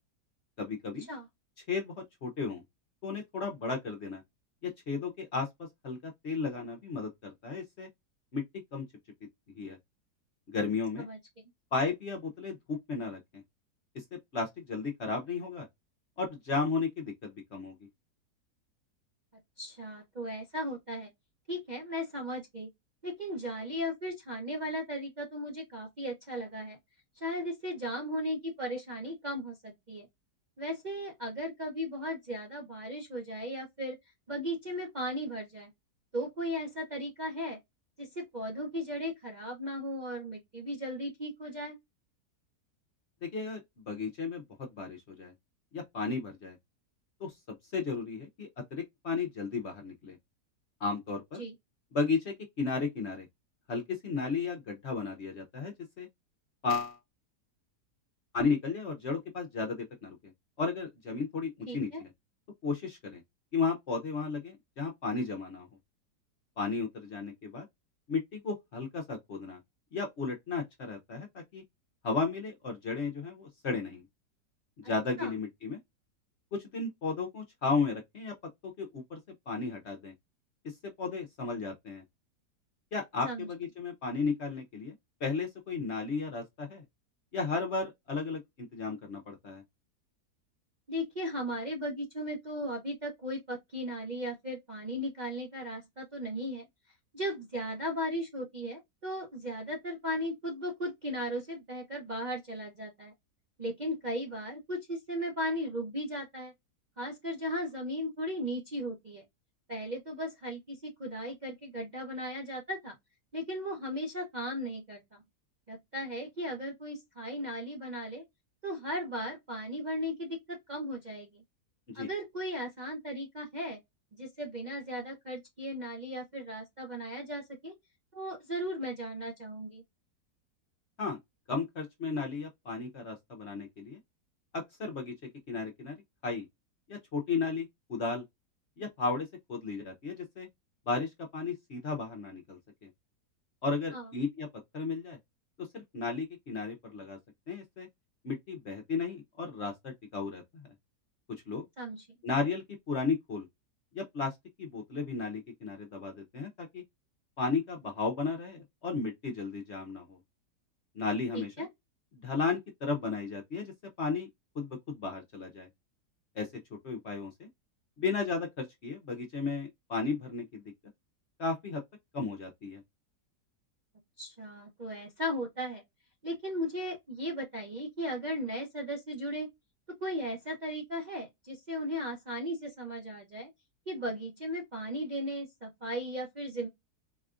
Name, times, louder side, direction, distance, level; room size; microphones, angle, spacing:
voice 1, 0.6-1.1 1.7-2.6 3.0-4.2 4.6-7.9 8.3-8.4 8.7-8.8 9.6-9.8 10.5-11.1 11.7-13.4 13.9-14.0 14.3-15.7 16.2-17.7 43.3-45.3 45.7-46.6 47.2-50.2 50.8-51.4 51.9-53.3 53.7-56.1 56.6-57.0 58.3-60.2 60.6-62.1 62.6-63.2 63.5-65.7 66.6-67.7 68.1-69.6 69.9-71.6 72.0-74.0 74.9-75.8 76.5-78.3 78.6-79.2 79.5-80.1 80.6-82.0 82.9-84.9 85.2-86.8 87.3-89.6 121.9-122.1 131.0-131.2 131.5-134.0 134.5-135.1 135.5-136.0 136.2-136.5 136.9-138.2 138.8-140.5 140.9-142.6 143.6-144.5 144.7-145.2 145.6-147.2 147.5-147.9 148.2-150.6 151.5-151.6 152.2-153.5 153.9-154.3 154.6-156.8 157.4-160.2 161.0-161.7 162.2-164.3 164.6-165.7 166.4-166.5 166.8-167.5 168.0-170.6 171.4-171.8 172.1-172.8, left 4 dB, 55° left, 0.8 m, -34 dB
voice 2, 19.6-21.1 21.5-22.7 23.0-26.8 27.2-30.1 30.6-34.0 34.3-35.7 36.1-37.6 38.0-41.8 51.4-51.5 61.7-62.0 75.2-75.3 83.2-83.5 90.9-96.7 97.1-103.1 103.6-106.5 107.0-109.2 109.7-113.0 113.3-115.2 115.7-118.2 118.6-121.4 121.9-123.8 124.1-127.7 128.1-129.8 143.9-144.1 151.8-152.1 161.3-161.7 174.2-175.8 176.2-179.5 180.0-183.5 183.9-186.7, equal, 45° right, 0.5 m, -36 dB
4.2 x 2.3 x 2.4 m
omnidirectional pair, 1.8 m